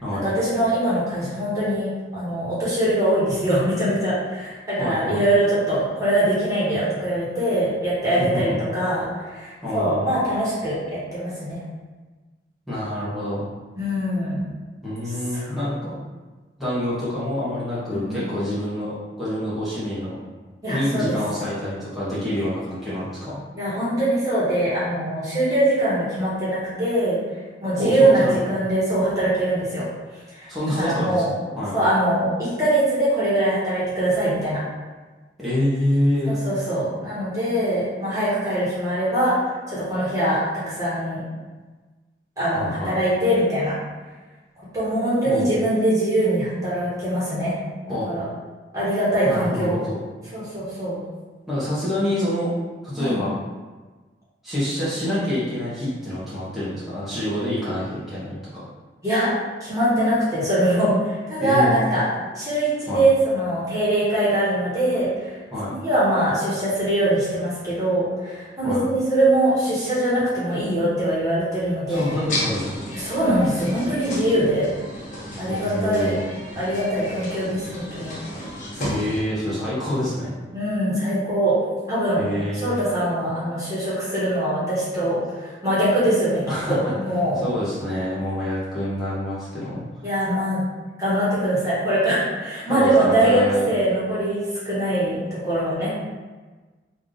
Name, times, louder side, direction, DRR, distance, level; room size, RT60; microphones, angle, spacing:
voice 1, 0.1-11.6 13.7-14.5 15.0-15.4 17.9-18.3 20.6-21.2 23.6-27.2 27.6-29.8 30.3-30.5 30.8-31.3 31.7-34.6 36.3-39.3 39.7-41.2 42.4-43.7 44.7-47.6 47.9-48.2 48.7-49.8 50.3-51.0 53.0-53.2 59.0-59.3 59.6-62.0 62.3-65.3 65.7-72.1 72.9-74.7 75.4-76.2 76.6-78.1 80.5-81.5 81.9-82.2 82.5-86.4 86.7-87.4 90.0-90.6 91.0-96.0, right 1 dB, 20° right, -10 dB, 1.4 m, -22 dB
voice 2, 4.8-5.2 8.2-8.5 9.6-10.0 12.7-13.5 14.8-16.0 16.6-20.2 20.7-23.4 27.8-28.4 30.5-31.2 31.5-31.7 35.4-36.3 42.5-42.9 45.2-45.5 47.9-48.1 49.2-50.0 51.5-52.5 52.8-53.3 54.4-58.6 61.4-61.7 62.9-63.0 65.5-65.7 68.6-68.8 71.9-72.7 75.4-76.2 78.7-80.3 82.1-82.8 86.5-86.9 87.4-89.8 92.7-93.7, left 1 dB, ahead, -12 dB, 1.1 m, -26 dB
sound 1, 71.9-79.2, left 1 dB, 45° left, 1.0 m, -32 dB
3.4 x 2.7 x 3.8 m, 1.3 s
head